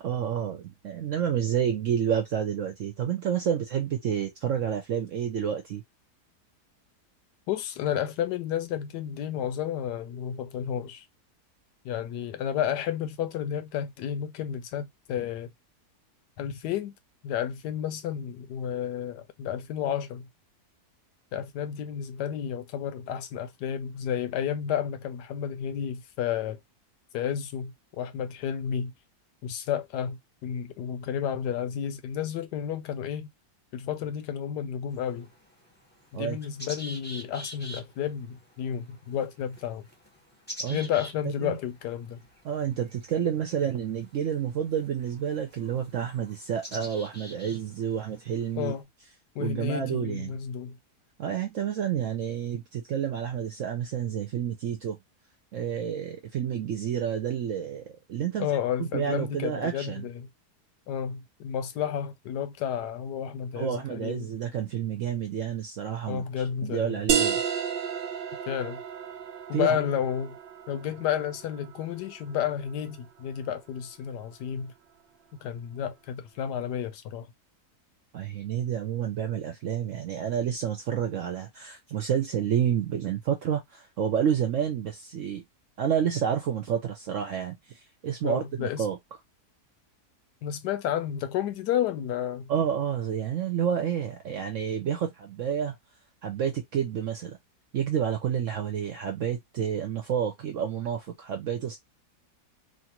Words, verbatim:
اه اه انما مش زي الجيل بقى بتاع دلوقتي. طب انت مثلا بتحب تتفرج على افلام ايه دلوقتي؟ بص، انا الافلام اللي نازله جديد دي معظمها ما بفضلهاش. يعني انا بقى احب الفتره اللي هي بتاعت ايه، ممكن من سنه آه، ألفين ل ألفين مثلا و ل ألفين وعشرة. الافلام دي بالنسبه لي يعتبر احسن افلام، زي ايام بقى ما كان محمد هنيدي في في عزه، واحمد حلمي والسقا وكريم عبد العزيز. الناس دول كلهم كانوا ايه، في الفتره دي كانوا هم النجوم قوي. دي اه بالنسبه لي احسن الافلام ليهم الوقت ده بتاعهم، اه غير انت بقى افلام بتتكلم. دلوقتي والكلام ده. اه انت بتتكلم مثلا ان الجيل المفضل بالنسبه لك اللي هو بتاع احمد السقا واحمد عز واحمد حلمي اه، والجماعه وهنيدي دول يعني. والناس دول. اه يعني انت مثلا يعني بتتكلم على احمد السقا مثلا زي فيلم تيتو، آه فيلم الجزيره ده اللي, اللي انت اه اه، بتحبه يعني الافلام دي كانت وكده اكشن. بجد. اه، المصلحه اللي هو بتاع هو واحمد هو عز احمد عز تقريبا. ده كان فيلم جامد يعني الصراحه، اه ما فيش بجد، حد يقول آه، عليه. فعلا. في وبقى حاجه. لو لو جيت بقى مثلا للكوميدي، شوف بقى هنيدي هنيدي بقى فول الصين العظيم. وكان لا، كانت افلام عالميه بصراحه. هنيدي عموما بيعمل افلام، يعني انا لسه متفرج على مسلسل ليه من فتره، هو بقاله زمان بس انا لسه عارفه من فتره الصراحه يعني. اسمه اه، ارض ده اسم. النفاق. انا سمعت عنه، ده كوميدي ده ولا؟ اه اه زي يعني اللي هو ايه، يعني بياخد حبايه، حبايه الكذب مثلا يكذب على كل اللي حواليه، حبايه النفاق يبقى منافق، حبايه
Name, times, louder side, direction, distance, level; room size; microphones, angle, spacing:
voice 1, 0.0-5.8 36.1-36.4 40.6-40.8 41.4-41.6 42.4-48.8 49.4-50.3 51.2-55.0 55.5-58.5 58.8-60.1 63.6-66.2 66.6-67.4 69.5-69.8 78.1-85.4 85.8-89.0 92.5-95.8 96.2-97.4 97.7-101.8, right 8 dB, 65° right, 0.8 m, -29 dB
voice 2, 7.5-11.0 11.8-15.5 16.4-16.9 17.2-20.3 21.3-26.6 27.1-28.9 29.4-33.3 33.7-35.3 36.1-39.9 40.7-42.2 48.6-48.8 49.3-50.8 58.4-60.3 60.9-64.3 66.1-67.0 68.5-68.8 69.5-70.4 70.7-74.7 75.4-77.3 88.2-88.9 90.4-92.5, left 9 dB, 85° left, 1.2 m, -31 dB
sound 1, 34.9-48.8, equal, 10° left, 0.8 m, -47 dB
sound 2, 67.1-72.4, right 7 dB, 85° right, 0.5 m, -32 dB
3.1 x 2.5 x 2.8 m
omnidirectional pair, 1.8 m